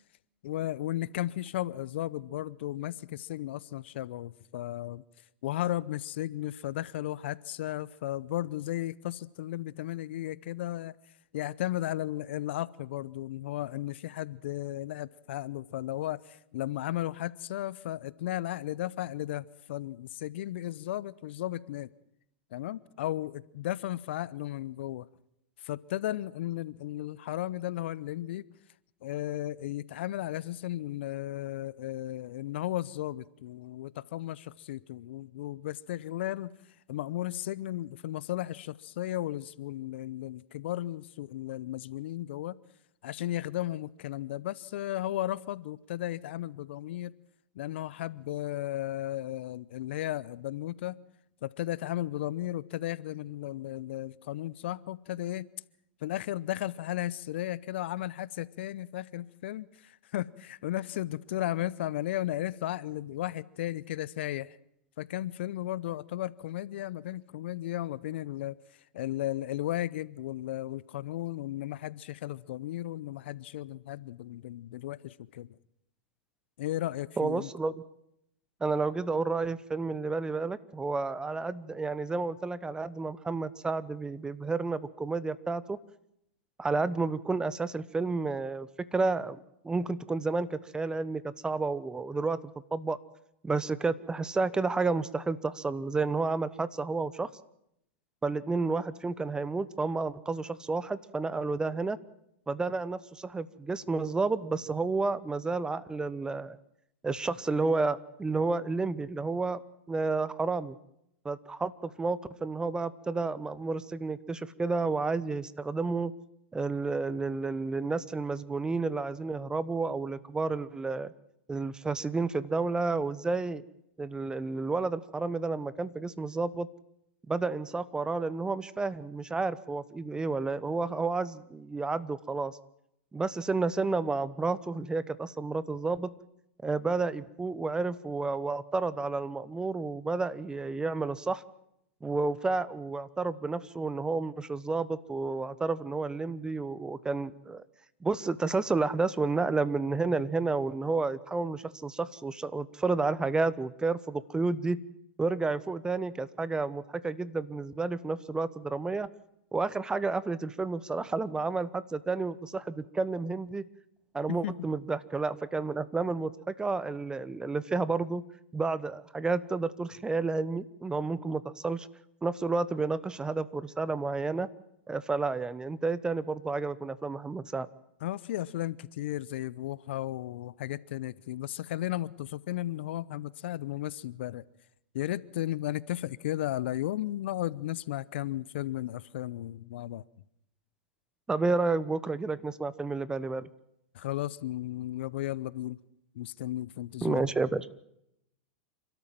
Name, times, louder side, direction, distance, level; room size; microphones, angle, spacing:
voice 1, 0.4-5.0 5.4-11.0 11.3-21.9 22.5-25.1 25.6-28.5 29.0-36.5 36.9-42.6 43.0-47.1 47.6-51.0 51.4-55.5 56.0-64.6 65.0-68.6 68.9-75.5 76.6-77.5 164.3-164.5 178.0-184.4 184.9-190.0 193.9-195.8 196.1-197.2, left 14 dB, 65° left, 0.7 m, -35 dB
voice 2, 77.2-77.7 78.6-85.8 86.6-89.4 89.6-92.4 92.7-93.0 93.4-97.3 98.2-102.0 102.5-106.6 107.0-109.6 109.9-110.8 111.2-116.1 116.5-121.1 121.5-123.6 124.0-126.7 127.3-132.6 133.1-136.1 136.6-141.4 142.0-147.6 148.0-154.8 155.2-159.1 159.5-163.6 164.1-168.2 168.5-171.9 172.2-174.5 174.9-177.7 191.3-193.5 197.0-197.7, right 3 dB, 10° right, 1.0 m, -31 dB
28.5 x 13.0 x 7.6 m
hypercardioid pair, 105°, 6 cm